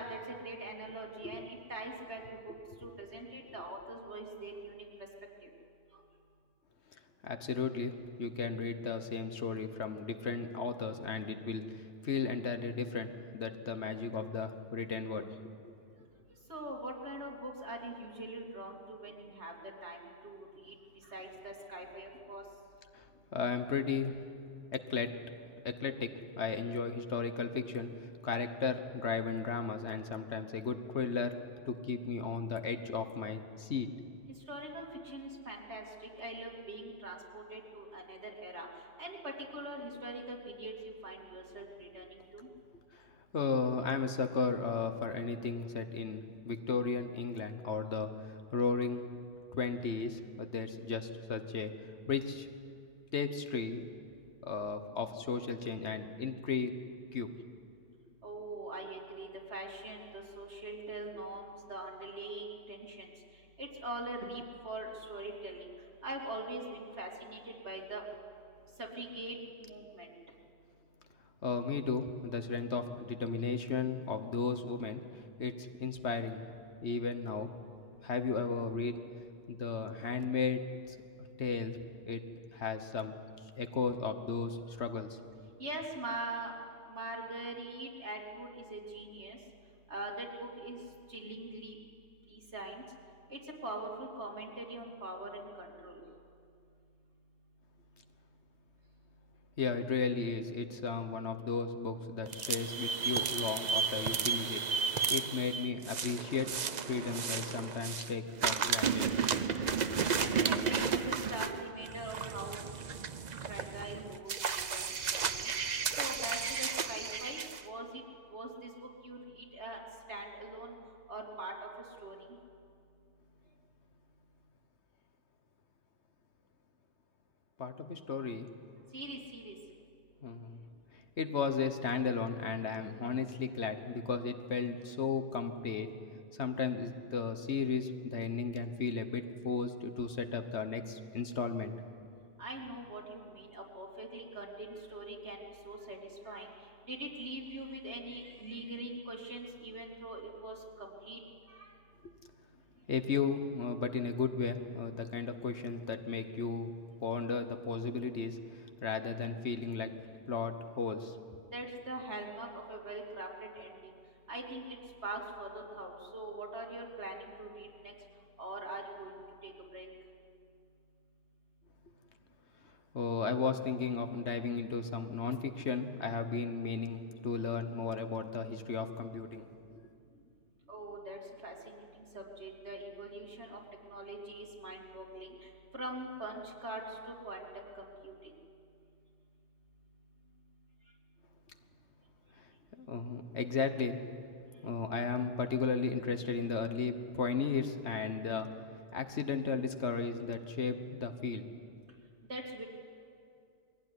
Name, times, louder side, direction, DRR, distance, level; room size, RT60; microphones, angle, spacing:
voice 1, 0.0-2.2 2.8-4.8 5.4-5.5 16.5-19.5 19.8-20.7 21.1-22.4 34.5-38.7 39.0-42.5 58.2-63.1 63.6-65.7 66.0-67.4 67.6-68.0 68.8-69.3 69.6-70.1 85.6-86.5 86.9-89.4 89.9-90.8 91.1-91.8 92.3-92.8 93.3-96.0 102.3-102.4 110.2-112.6 113.5-114.8 115.1-115.5 116.0-118.0 118.3-118.7 119.0-119.8 120.1-120.7 121.1-121.5 122.0-122.1 128.9-129.5 142.4-146.0 146.2-146.5 146.9-151.2 151.5-151.7 161.5-163.3 163.6-163.8 164.3-164.6 165.0-167.9 168.4-169.1 169.4-169.9 180.7-181.8 182.1-183.6 183.9-185.3 185.7-186.8 187.1-188.1 202.3-202.7, right 1 dB, 70° right, -1 dB, 3.1 m, -43 dB
voice 2, 7.2-15.3 15.7-15.8 22.9-23.1 23.3-24.2 24.7-25.1 25.6-31.4 31.7-33.9 42.9-43.0 43.3-49.1 49.5-51.7 52.0-52.5 53.1-53.9 54.4-56.7 57.1-57.3 71.4-75.0 75.4-76.4 76.8-77.5 78.0-79.0 79.5-80.6 80.9-81.0 81.4-81.8 82.1-82.2 82.5-83.2 83.6-85.2 99.6-106.6 106.9-109.1 127.6-128.5 130.2-130.6 130.9-135.9 136.3-141.7 152.0-152.1 152.9-156.7 157.0-160.0 160.3-161.2 172.9-179.8 192.4-192.5 192.7-194.3 194.6-198.5 198.9-201.5, left 5 dB, 70° left, 8 dB, 1.4 m, -35 dB
sound 1, 102.3-108.1 108.4-117.6, right 6 dB, 45° right, 0.7 m, -33 dB
21.5 x 16.5 x 9.8 m, 2.4 s
omnidirectional pair, 1.2 m